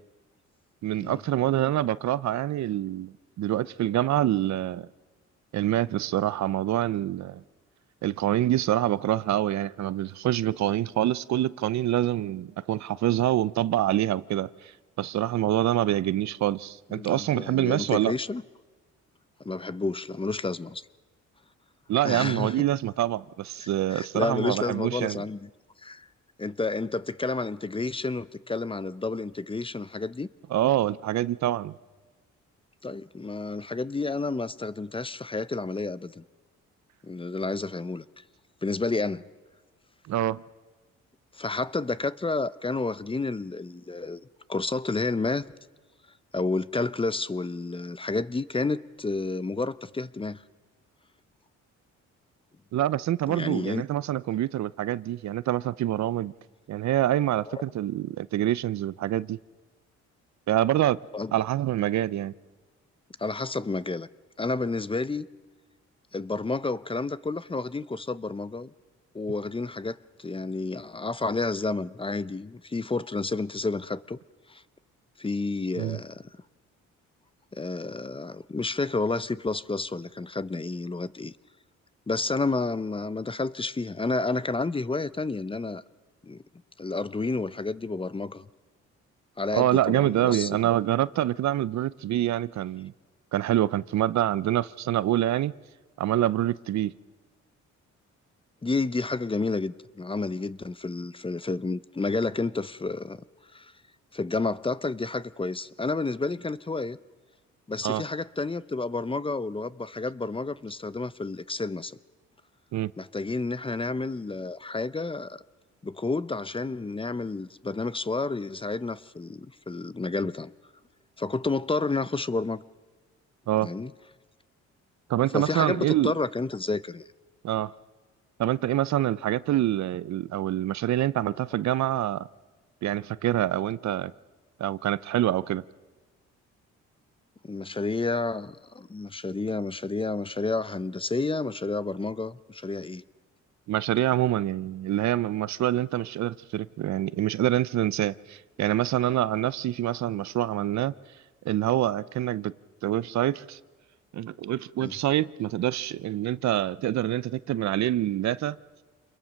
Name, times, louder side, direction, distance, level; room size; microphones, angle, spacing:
voice 1, 0.8-4.9 5.5-7.4 8.0-18.1 21.9-25.2 30.5-31.7 40.1-40.4 52.7-56.3 56.7-59.4 60.5-61.0 61.3-62.3 75.8-76.0 89.5-92.9 93.3-95.5 96.0-96.9 107.8-108.0 112.7-112.9 123.5-123.7 125.1-126.1 127.4-127.7 128.4-132.3 132.8-134.1 134.6-135.6 143.7-150.9 151.4-152.5 152.8-153.6 154.1-158.6, right 13 dB, 65° right, 0.7 m, -26 dB
voice 2, 16.9-18.4 19.4-20.8 22.0-22.5 23.6-25.5 25.8-26.1 26.4-30.3 32.8-36.2 37.0-38.2 38.6-39.2 41.3-44.2 44.5-45.5 46.3-50.4 53.3-53.8 57.5-57.6 61.1-61.3 63.2-64.1 64.4-65.3 66.1-68.7 69.1-74.2 74.5-74.6 75.2-76.3 77.5-81.3 82.1-85.8 86.2-86.4 86.8-88.4 89.4-90.6 98.6-103.2 103.5-103.7 104.1-107.0 107.7-112.0 113.0-115.4 115.8-120.5 121.2-122.6 123.6-123.9 125.3-127.0 137.4-143.0 154.8-154.9, left 3 dB, 15° left, 0.7 m, -30 dB
28.0 x 22.0 x 6.5 m
cardioid pair, 90°, 30 cm